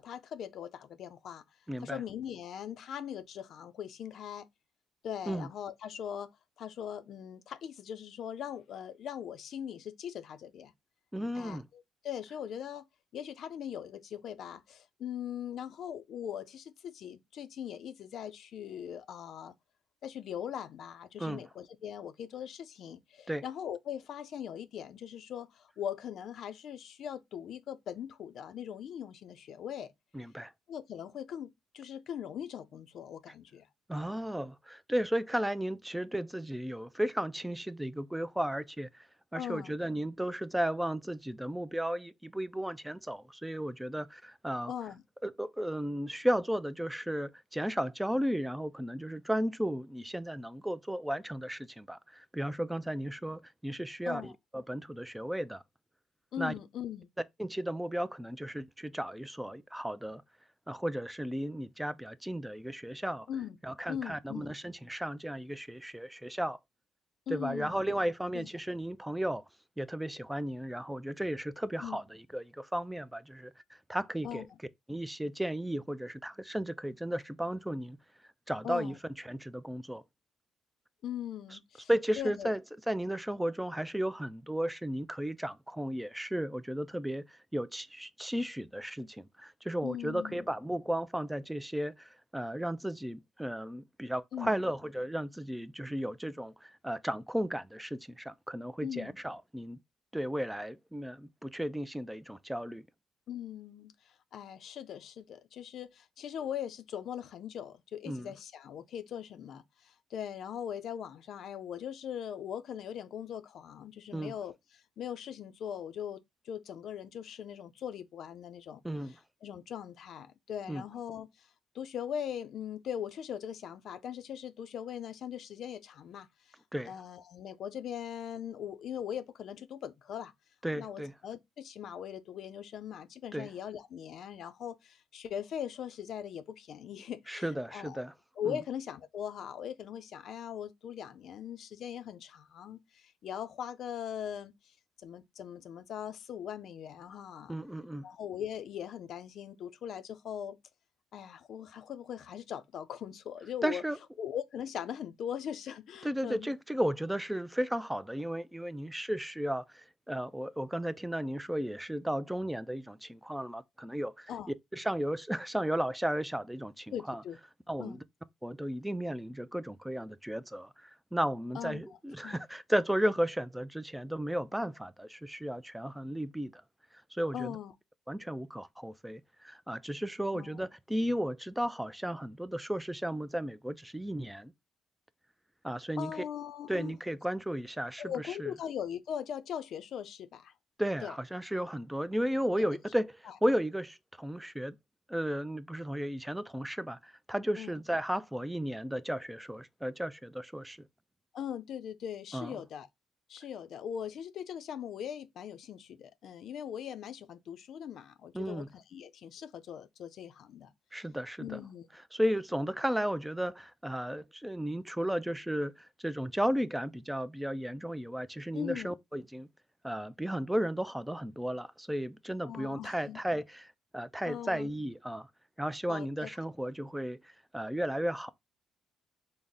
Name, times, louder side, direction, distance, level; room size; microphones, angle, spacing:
voice 1, 0.0-1.4 1.8-4.5 5.0-6.3 6.6-10.7 11.3-12.8 13.1-19.5 20.0-29.9 30.7-33.7 39.3-39.7 44.7-45.0 54.1-54.3 56.3-57.1 63.3-63.6 63.9-64.5 67.3-68.0 68.3-68.5 71.8-72.0 74.2-74.5 78.6-79.0 81.0-81.9 82.2-82.5 89.8-90.5 94.3-94.5 98.8-99.2 103.3-103.9 104.3-118.8 119.4-121.5 121.7-126.3 126.9-130.3 130.7-138.0 138.4-144.5 145.0-147.6 148.0-150.6 151.1-153.8 154.2-156.5 164.3-164.5 166.9-167.4 167.8-168.0 171.5-171.8 172.2-172.4 177.3-177.7 180.3-180.5 186.0-186.9 188.0-190.5 191.0-191.1 193.3-193.4 197.6-197.7 201.3-202.9 203.3-210.7 211.4-211.9 218.5-218.9 222.4-223.2 224.2-224.7 225.9-226.3, left 9 dB, 70° left, 0.4 m, -40 dB
voice 2, 1.7-2.0 5.3-5.5 11.1-11.7 21.2-21.4 23.3-23.4 30.1-30.5 33.9-39.1 39.3-44.7 45.2-55.6 56.4-56.5 57.4-60.2 60.7-63.3 63.6-66.6 67.3-69.4 69.8-73.5 73.9-74.5 74.9-78.0 78.5-80.0 81.5-81.6 81.9-82.6 82.9-99.8 100.1-102.9 108.1-108.3 114.1-114.3 118.8-119.2 120.7-120.8 126.7-127.0 130.6-131.1 133.3-133.5 137.3-138.1 138.4-138.6 147.5-148.0 153.6-154.0 156.0-167.2 167.7-168.0 168.4-176.6 177.1-177.6 178.1-184.5 185.6-186.1 186.7-188.5 190.8-194.8 195.1-200.8 202.3-202.6 208.3-208.7 210.9-211.6 212.1-219.5 219.8-225.3 225.6-228.3, equal, 5° right, 0.3 m, -34 dB
3.9 x 2.0 x 3.5 m
cardioid pair, 90°, 0 cm